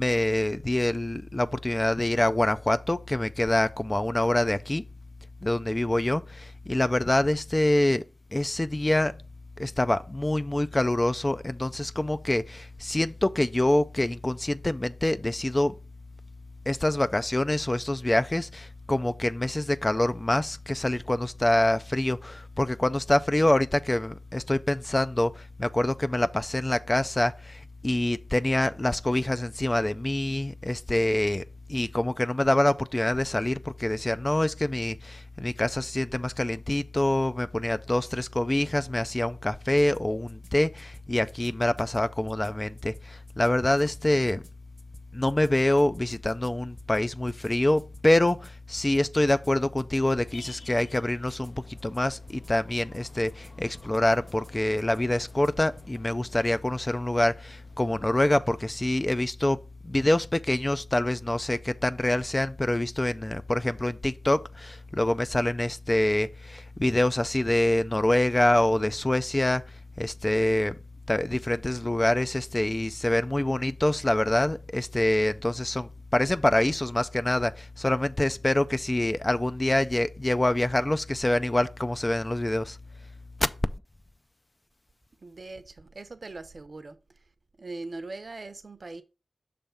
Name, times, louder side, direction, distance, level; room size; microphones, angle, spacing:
voice 1, 0.0-4.8 5.4-8.0 8.3-9.2 9.6-15.8 16.7-31.4 31.7-44.4 45.1-69.6 70.0-70.8 71.1-82.8 83.4-83.5, left 1 dB, 25° left, 0.3 m, -25 dB
sound 1, 39.8-40.5 40.8-41.5 41.8-42.5 42.8-43.5 43.8-44.5 44.8-45.5 45.8-46.5 46.8-47.5 47.8-48.5 48.8-49.5 49.8-50.0 50.3-50.5 50.8-51.5 51.8-52.0 52.3-52.5 52.8-53.5 53.8-54.5 54.8-55.5 55.8-56.0, right 1 dB, 5° right, 0.8 m, -53 dB
sound 2, 50.1-59.1, left 3 dB, 70° left, 0.9 m, -54 dB
voice 2, 85.2-87.0 87.6-89.0, right 3 dB, 55° right, 0.7 m, -40 dB
6.3 x 3.5 x 5.4 m
wide cardioid pair, 80°, 0 cm